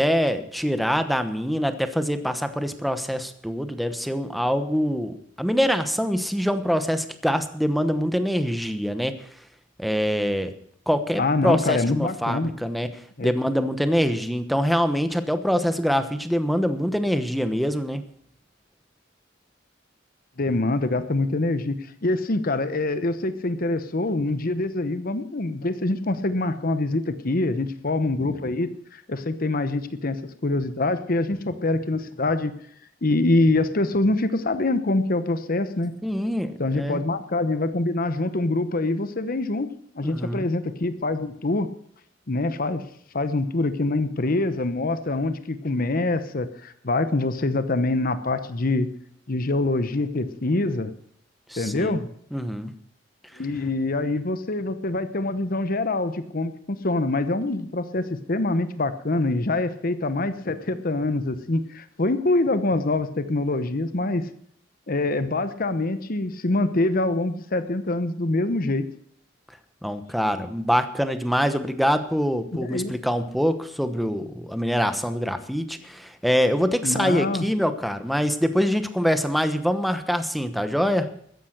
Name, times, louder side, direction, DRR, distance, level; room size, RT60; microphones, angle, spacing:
voice 1, 0.0-9.1 9.8-10.5 10.9-12.9 13.2-18.0 36.0-37.0 40.1-40.5 51.5-52.0 52.3-52.7 69.8-81.1, equal, ahead, 9 dB, 1.0 m, -24 dB
voice 2, 11.2-12.5 13.2-13.3 20.4-21.7 22.0-28.7 29.1-30.2 30.4-32.5 33.0-35.9 36.6-39.7 39.9-41.7 42.3-42.8 43.1-48.9 49.3-50.9 51.6-52.0 53.4-64.2 64.9-68.8 72.5-72.9 76.8-77.4, left 2 dB, 50° left, 11 dB, 1.0 m, -25 dB
14.0 x 10.0 x 6.5 m, 0.65 s
head